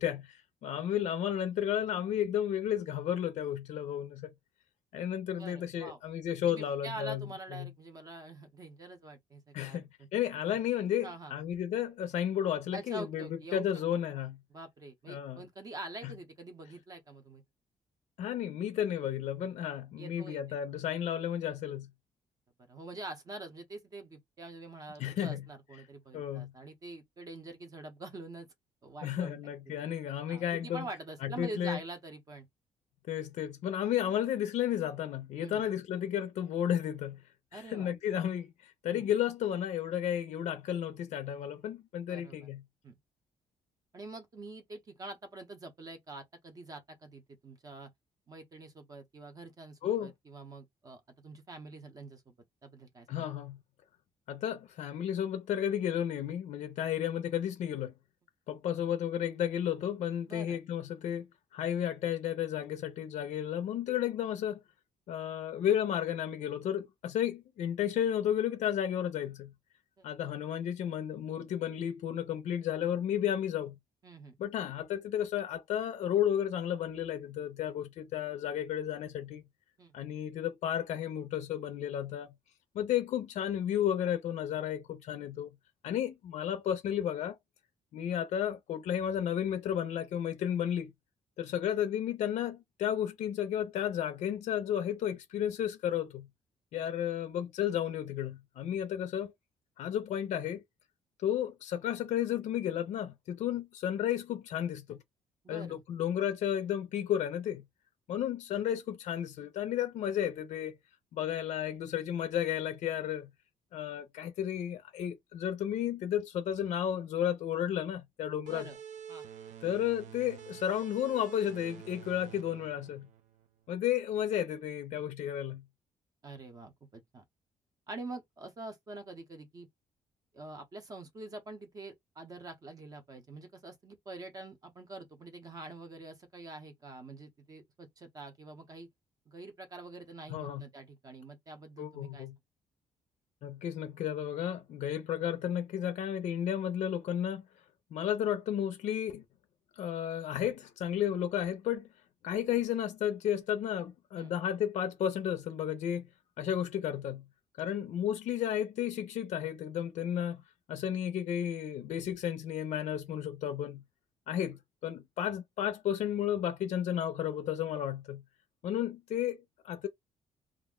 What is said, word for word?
त्या मग आम्ही आम्हाला नंतर कळालं ना, आम्ही एकदम वेगळेच घाबरलो त्या गोष्टीला बघून असं आणि नंतर ते बरं. तसे वॉव! आम्ही जे म्हणजे शोध लावला बिबट्या त्या आला तुम्हाला डायरेक्ट म्हणजे मला डेंजरच वाटते हे सगळं ऐकून. नाही, नाही आला नाही म्हणजे हां, हां. आम्ही तिथं साइन बोर्ड वाचला, अच्छा. की ओके, बि ओके. येऊ बिबट्याचा झोन शकतो. आहे हा. बापरे! म्हणजे हां. पण कधी आलाय का तिथे? कधी बघितलाय का मग तुम्ही? हां, नाही मी तर नाही बघितलं. पण हां, मे येतो बी इथे. आता साइन लावलं म्हणजे असेलच. बरं. हो, म्हणजे असणारच. म्हणजे तेच ते बिबट्या तुम्ही म्हणालात तिथे असणार कोणीतरी बघितलं हो. असणार आणि ते इतकं डेंजर की झडप घालूनच वाटतं ॲट नक्की लीस्ट. आणि आम्ही हां, काय भीती पण एकदम वाटत असेल ना म्हणजे आठवीतले जायला तरी पण? तेच, तेच. पण आम्ही आम्हाला ते दिसलं नाही जाताना. हं, हं. येताना दिसलं ते की अरे तो बोर्ड आहे तिथं. अरे वाह! नक्कीच आम्ही तरी गेलो असतो म्हणा एवढं काही एवढं अक्कल नव्हतीच त्या टाईमाला पण, पण तरी ठीक बरोबर. आहे. हं. आणि मग तुम्ही ते ठिकाण आतापर्यंत जपलंय का? आता कधी जाता का तिथे तुमच्या मैत्रिणीसोबत किंवा हो. घरच्यांसोबत किंवा मग अ, आता तुमची फॅमिली असेल त्यांच्यासोबत त्याबद्दल काय सांगाल? हां, हां. आता फॅमिलीसोबत तर कधी गेलो नाही मी. म्हणजे त्या एरियामध्ये कधीच नाही गेलोय. पप्पासोबत वगैरे एकदा गेलो होतो. पण तेही बरं. एकदम असं ते हायवे अटॅच्ड आहे त्या जागेसाठी जागेला म्हणून तिकडे एकदम असं अ, वेगळ्या मार्गाने आम्ही गेलो. तर असं इंटेन्शनली नव्हतो गेलो, की त्या जागेवर जायचं. बरं. आता हनुमानजीची मन मूर्ती बनली, पूर्ण कंप्लीट झाल्यावर मे बी आम्ही जाऊ. हं, हं. बट हां, आता तिथं कसं आहे, आता रोड वगैरे चांगला बनलेला आहे तिथं, त्या गोष्टी त्या जागेकडे जाण्यासाठी हं. आणि तिथं पार्क आहे मोठंसं बनलेलं आता. मग ते खूप छान व्ह्यू वगैरे येतो, नजारा एक खूप छान येतो आणि मला पर्सनली बघा, मी आता कुठलाही माझा नवीन मित्र बनला किंवा मैत्रीण बनली, तर सगळ्यात आधी मी त्यांना त्या गोष्टींचा किंवा त्या जागेचा जो आहे तो एक्सपिरियन्सेस करवतो. यार अ, बघ चल जाऊन येऊ तिकडं. आम्ही आता कसं हा जो पॉइंट आहे, तो सकाळ-सकाळी जर तुम्ही गेलात ना, तिथून सनराईज खूप छान दिसतो. आणि डो बरं. डोंगराच्या एकदम पीकवर आहे ना ते. म्हणून सनराईज खूप छान दिसतो तिथं आणि त्यात मजा येते ते बघायला, एक दुसऱ्याची मजा घ्यायला, की यार अ, काहीतरी एक जर तुम्ही तिथं स्वतःचं नाव जोरात ओरडलं ना त्या डोंगरात, बरं. हां. तर ते सराउंड होऊन वापस येतं एक एक वेळा की दोन वेळा असं. मग ते मजा येते ते त्या गोष्टी करायला. अरे वाह! खूपच छान. आणि मग असं असतं ना कधी-कधी, की अ, आपल्या संस्कृतीचा पण तिथे आदर राखला गेला पाहिजे. म्हणजे कसं असतं, की पर्यटन आपण करतो, पण तिथे घाण वगैरे असं काही आहे का? म्हणजे तिथे स्वच्छता किंवा मग काही गैरप्रकार वगैरे तर नाही हां, होत हां. ना त्या ठिकाणी. मग त्याबद्दल हो, हो, तुम्ही काय हो. सांगाल? नक्कीच, नक्कीच. आता बघा गैरप्रकार तर नक्कीच आहे. काय माहिती इंडियामधल्या लोकांना मला तर वाटतं मोस्टली अ, आहेत चांगले लोकं आहेत. पण काही-काही जण असतात जे असतात ना अ, हं. दहा ते पाच टक्के असतात बघा जे अशा गोष्टी करतात. कारण मोस्टली जे आहेत ते शिक्षित आहेत. एकदम त्यांना असं नाही आहे की काही बेसिक सेन्स नाही आहे, मॅनर्स म्हणू शकतो आपण. आहेत. पण पाच पाच टक्के मुळं बाकीच्यांचं नाव खराब होतं असं मला वाटतं. म्हणून ते आता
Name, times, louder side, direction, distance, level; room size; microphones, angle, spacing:
voice 1, 0.0-4.3 4.9-7.7 9.5-14.4 15.1-15.4 16.0-16.1 18.2-21.9 25.0-25.5 26.1-26.5 29.0-30.8 31.2-31.8 33.1-37.2 37.5-42.6 49.8-50.1 53.1-53.6 54.3-57.9 58.5-64.6 65.1-69.5 70.0-73.8 74.4-79.4 79.9-82.3 82.7-85.5 85.8-87.4 87.9-90.9 91.4-96.3 96.7-99.3 99.8-100.6 101.2-105.0 105.5-107.6 108.1-110.8 111.1-113.3 113.7-118.7 119.6-123.1 123.7-125.7 140.3-140.6 141.8-142.4 143.4-147.4 147.9-149.2 149.8-151.9 152.2-156.1 156.4-157.3 157.6-160.4 160.7-163.8 164.3-168.2 168.6-169.9, left 10 dB, 60° left, 0.4 m, -33 dB
voice 2, 5.3-6.0 6.5-10.1 10.5-10.6 11.0-11.3 12.7-13.7 14.5-17.4 20.0-20.6 22.7-28.5 28.8-29.4 30.3-32.5 35.4-35.7 37.5-37.9 38.9-39.1 42.1-42.4 42.8-43.0 43.9-47.9 48.3-52.3 52.6-53.3 60.3-60.6 70.0-70.1 74.0-74.4 79.8-79.9 96.7-96.8 105.4-105.8 118.5-118.8 119.1-119.3 126.2-127.2 127.9-129.7 130.3-138.9 139.3-142.3 154.2-154.3, right 2 dB, 30° right, 0.7 m, -46 dB
sound 1, 118.5-123.7, right 9 dB, 70° right, 0.5 m, -49 dB
2.3 x 2.1 x 3.5 m
cardioid pair, 170°, 13 cm